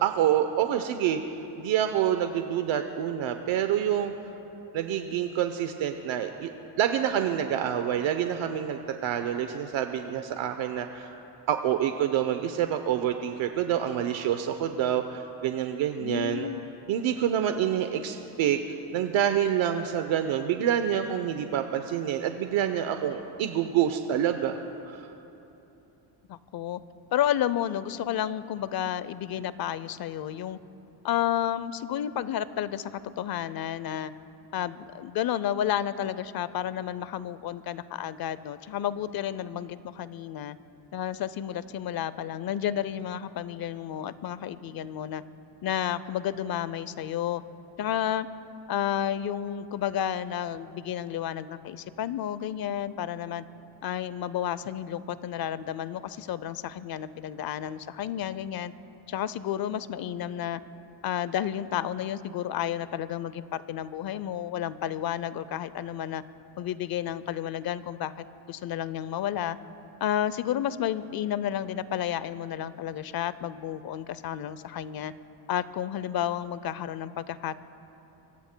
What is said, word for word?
Ako, okey sige, 'di ako nagdududa at una, pero yung nagiging consistent na yu lagi na kaming nag-aaway, lagi na kaming nagtatalo, like sinasabi niya sa akin na ang O A ko daw mag-isip, ang overthinker ko daw, ang malisyoso ko daw, ganyan-ganyan. Hindi ko naman ini-expect ng dahil lang sa gano'n bigla niya akong hindi papansinin at bigla niya akong igo-ghost talaga. Naku, pero alam mo 'no, gusto ko lang kumbaga ibigay na payo sa'yo yung, um, siguro yung pagharap talaga sa katotohanan na, ah, gano'n na wala na talaga siya para naman maka-move on ka na kaagad 'no. Tsaka mabuti rin na nabanggit mo kanina na sa simula't simula pa lang nandiyan na rin yung mga kapamilya mo at mga kaibigan mo na na kumbaga dumamay sa'yo. Tsaka, ah, yung kumbaga nagbigay ng liwanag ng kaisipan mo ganyan, para naman ay mabawasan yung lungkot na nararamdaman mo kasi sobrang sakit nga ng pinagdaanan mo sa kanya, ganyan. Tsaka siguro mas mainam na, ah, dahil yung tao na yun siguro ayaw na talagang maging parte ng buhay mo, walang paliwanag or kahit ano man na magbibigay ng kaliwanagan kung bakit gusto na lang niyang mawala. Ah, siguro mas mainam na lang din na palayain mo na lang talaga siya at mag-move on ka sana lang sa kanya. At kung halimbawang magkakaroon ng pagkaka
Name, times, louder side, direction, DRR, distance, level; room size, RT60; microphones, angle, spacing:
voice 1, 0.0-4.1 4.7-6.5 6.8-11.1 11.5-16.5 16.9-18.6 18.9-24.6 24.9-25.1, right 10 dB, 75° right, 7 dB, 0.9 m, -27 dB
voice 2, 16.0-16.7 26.3-26.8 27.1-30.6 31.0-34.1 34.5-40.6 40.9-45.2 45.6-47.4 47.8-48.3 48.7-53.4 53.8-58.7 59.1-60.6 61.0-66.2 66.6-69.6 70.0-75.1 75.5-77.6, left 10 dB, 50° left, 15 dB, 0.6 m, -31 dB
26.5 x 24.5 x 2.2 m, 3.0 s
cardioid pair, 130°, 48 cm